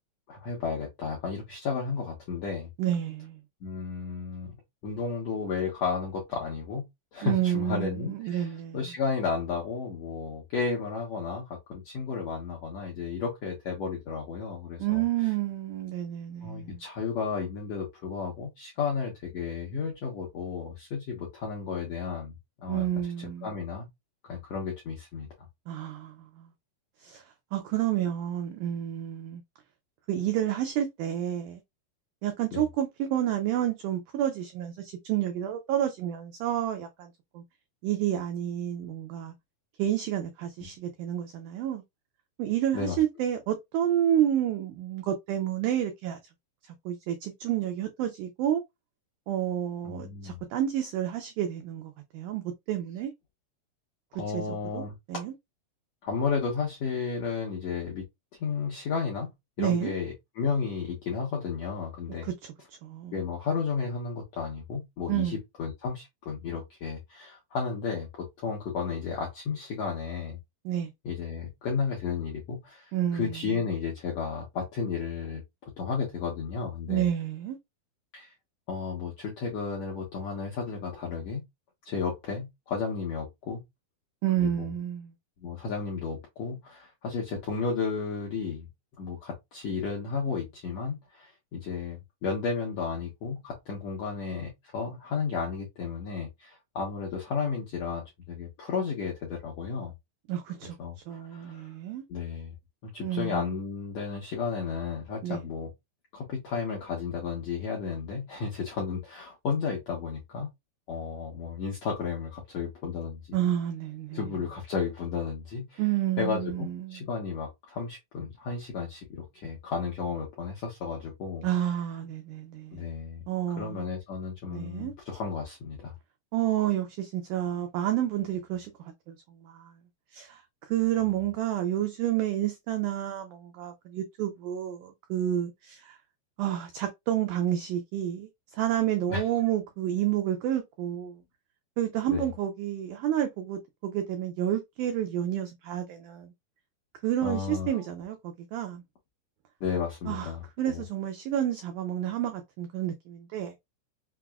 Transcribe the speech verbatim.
해 봐야겠다.' 약간 이렇게 시작을 한 것 같은데 네. 음 운동도 매일 가는 것도 아니고 주말에는 음 또 네네. 시간이 난다고 뭐 게임을 하거나 가끔 친구를 만나거나 이제 이렇게 돼 버리더라고요. 그래서 음 어 이게 네네네. 자유가 있는데도 불구하고 시간을 되게 효율적으로 쓰지 못하는 거에 대한 어 약간 음. 죄책감이나 약간 그런 게 좀 있습니다. 아. 아 그러면 음 그 일을 하실 때 약간 네. 쪼끔 피곤하면 좀 풀어지시면서 집중력이 떨 떨어지면서 약간 쪼끔 일이 아닌 뭔가 개인 시간을 음. 가지시게 되는 거잖아요. 그럼 일을 네 하실 맞습니다. 때 어떤 것 때문에 이렇게 아 자 자꾸 이제 집중력이 흩어지고 어 음. 자꾸 딴짓을 하시게 되는 것 같아요? 뭐 때문에 구체적으로? 어 네. 아무래도 사실은 이제 미팅 시간이나 이런 네. 게 분명히 있긴 하거든요. 음 근데 그쵸, 그게 그쵸. 뭐 하루 종일 하는 것도 아니고 뭐 음. 이십 분, 삼십 분 이렇게 하는데 보통 그거는 이제 아침 시간에 네. 이제 끝나게 되는 일이고 그 음. 뒤에는 이제 제가 맡은 일을 보통 하게 되거든요. 근데 네. 어 뭐 출퇴근을 보통 하는 회사들과 다르게 제 옆에 과장님이 없고 그리고 음. 뭐 사장님도 없고 사실 제 동료들이 뭐 같이 일은 하고 있지만 이제 면대면도 아니고 같은 공간에서 하는 게 아니기 때문에 아무래도 사람인지라 좀 되게 풀어지게 되더라고요. 아 그쵸, 그래서 그쵸. 네. 네. 좀 집중이 음. 안 되는 시간에는 살짝 네. 뭐 커피 타임을 가진다든지 해야 되는데 이제 저는 혼자 있다 보니까 어 뭐 인스타그램을 갑자기 본다든지 아 네네. 유튜브를 갑자기 본다든지 해 가지고 음. 시간이 막 삼십 분, 한 시간씩 이렇게 가는 경험을 몇 번 했었어 가지고 아 네네네. 네 그런 어 면에서는 좀 네. 부족한 것 같습니다. 어 역시 진짜 많은 분들이 그러실 것 같아요 정말. 그런 네. 뭔가 요즘에 인스타나 뭔가 그 유튜브 그 아 작동 방식이 사람의 너무 그 이목을 끌고 그리고 또 한 번 네. 거기 하나를 보고 보게 되면 열 개를 연이어서 봐야 되는 그런 아. 시스템이잖아요 거기가. 네 아 맞습니다. 그래서 네. 정말 시간을 잡아먹는 하마 같은 그런 느낌인데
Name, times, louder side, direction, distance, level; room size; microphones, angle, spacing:
voice 1, 0.3-2.7 3.6-4.5 4.8-15.0 16.4-22.9 23.4-23.9 24.3-25.3 32.5-32.6 40.6-40.7 42.7-43.0 49.8-50.4 54.1-55.2 56.0-58.0 58.4-59.3 59.6-62.3 63.1-70.4 71.0-77.0 78.1-78.3 78.7-81.4 81.8-83.6 84.4-84.7 85.4-88.7 89.0-99.9 100.8-101.7 102.1-102.5 102.8-105.7 106.1-110.5 110.9-113.2 114.1-115.8 116.2-116.5 116.9-121.4 122.7-123.2 123.6-125.9 139.1-139.2 142.1-142.3 147.2-147.8 149.6-150.8, left 5 dB, 80° left, 1.4 m, -33 dB
voice 2, 2.8-3.4 7.2-8.8 14.8-16.8 22.7-23.5 25.7-26.5 27.0-27.2 27.5-29.4 30.1-31.6 32.2-37.1 37.3-37.4 37.8-39.3 39.8-41.8 42.4-46.2 46.9-48.6 49.3-53.1 54.3-54.4 54.7-54.8 55.1-55.3 59.6-59.9 62.2-62.3 62.8-63.2 65.1-65.4 70.7-70.9 72.9-73.4 76.9-77.6 84.2-85.1 100.3-100.8 101.1-102.0 103.0-103.4 105.2-105.4 113.3-114.2 115.8-117.1 121.4-122.9 123.3-123.8 124.5-124.9 126.3-128.7 129.1-129.2 129.4-129.7 130.1-136.0 136.4-141.2 141.8-146.3 147.0-148.8 150.1-150.3 150.6-153.5, right 11 dB, 90° right, 1.8 m, -30 dB
5.8 x 2.0 x 2.2 m
omnidirectional pair, 4.2 m